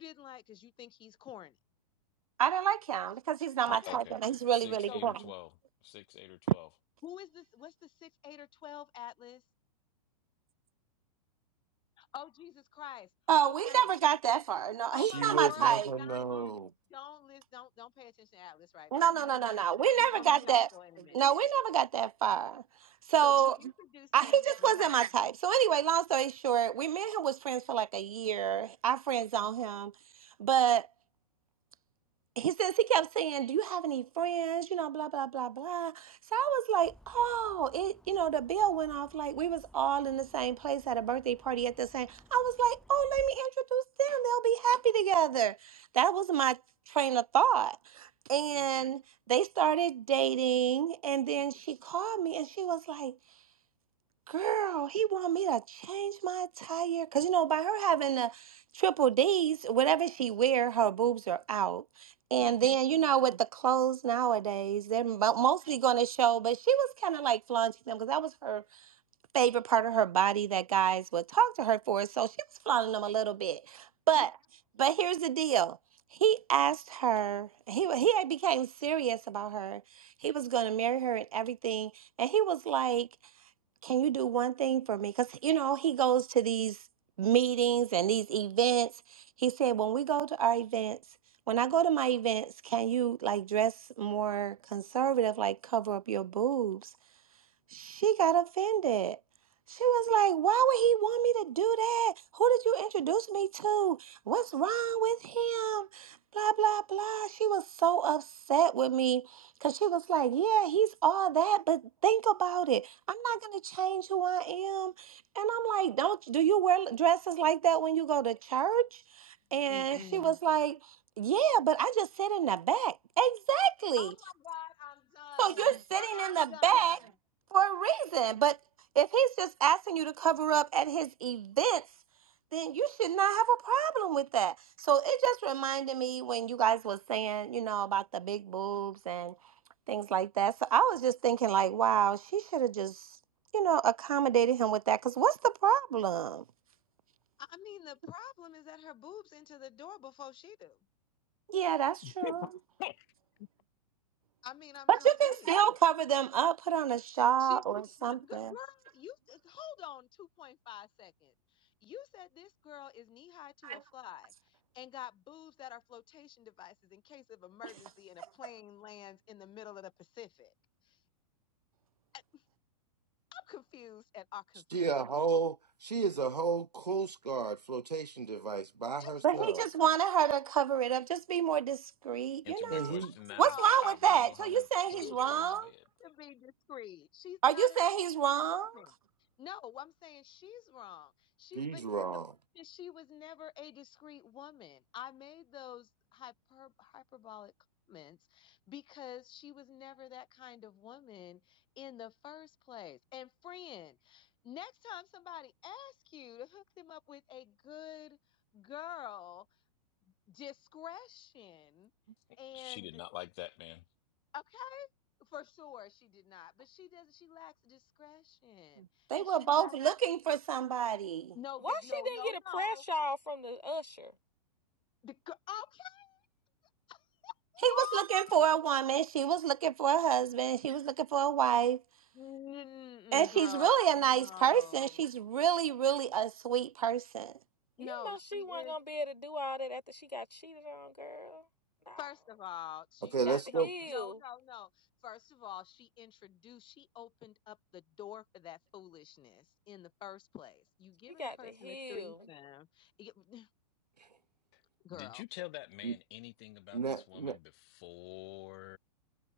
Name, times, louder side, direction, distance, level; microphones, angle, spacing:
voice 1, 0.0-1.6 3.7-4.0 4.9-5.2 7.0-9.4 12.0-13.1 13.4-14.0 14.9-16.5 16.9-19.6 20.0-21.3 23.2-24.9 48.5-48.7 62.4-62.8 65.4-65.5 74.1-74.3 119.7-120.4 124.0-127.0 147.4-150.8 154.4-154.9 155.2-155.5 157.4-157.6 158.0-170.5 170.8-171.0 172.1-172.4 173.3-174.9 179.0-179.5 183.0-184.0 185.0-185.4 186.0-187.8 188.2-188.9 189.4-192.1 192.5-197.5 197.9-208.2 208.5-209.5 210.3-211.9 212.4-213.0 214.3-214.9 215.2-219.7 221.3-222.8 225.0-226.2 226.9-228.0 232.1-234.9 237.8-238.8 242.0-253.5 254.8-255.2, left 12 dB, 25° left, 4.4 m, -48 dB
voice 2, 2.4-5.1 6.5-6.6 13.3-15.9 18.9-20.7 21.1-22.6 23.1-23.6 24.1-29.9 30.4-30.9 32.4-46.6 46.9-49.0 49.3-53.2 54.3-68.6 69.3-72.4 72.7-74.3 74.8-75.8 76.2-83.1 83.8-86.8 87.2-91.0 91.5-96.9 97.7-99.2 99.7-120.8 121.2-124.1 125.4-127.0 127.5-128.6 129.0-131.9 132.5-139.3 139.9-143.1 143.5-146.4 151.5-152.3 154.9-158.5 163.6-163.8 179.2-182.9 183.4-185.7 187.4-188.7 219.1-221.4 227.6-231.8 233.1-237.3, right 10 dB, 60° right, 0.5 m, -28 dB
voice 3, 3.7-4.1 4.5-5.5 5.8-6.7 152.0-152.5 152.8-153.1 182.4-183.5 183.8-184.6 184.9-185.8 212.5-213.8 254.5-254.6 254.9-258.8, left 24 dB, 40° left, 1.4 m, -46 dB
voice 4, 15.0-16.7 174.7-175.6 175.8-179.6 182.7-183.1 191.6-192.3 243.1-243.7 255.8-255.9 256.7-257.4, right 5 dB, 75° right, 0.9 m, -33 dB
sound 1, 36.8-43.4, left 1 dB, 5° left, 6.3 m, -57 dB
voice 5, 221.6-224.1 237.8-241.5 241.9-242.0 243.3-244.2 251.2-252.3, left 2 dB, 90° left, 1.7 m, -39 dB
figure-of-eight pair, 105°, 21 cm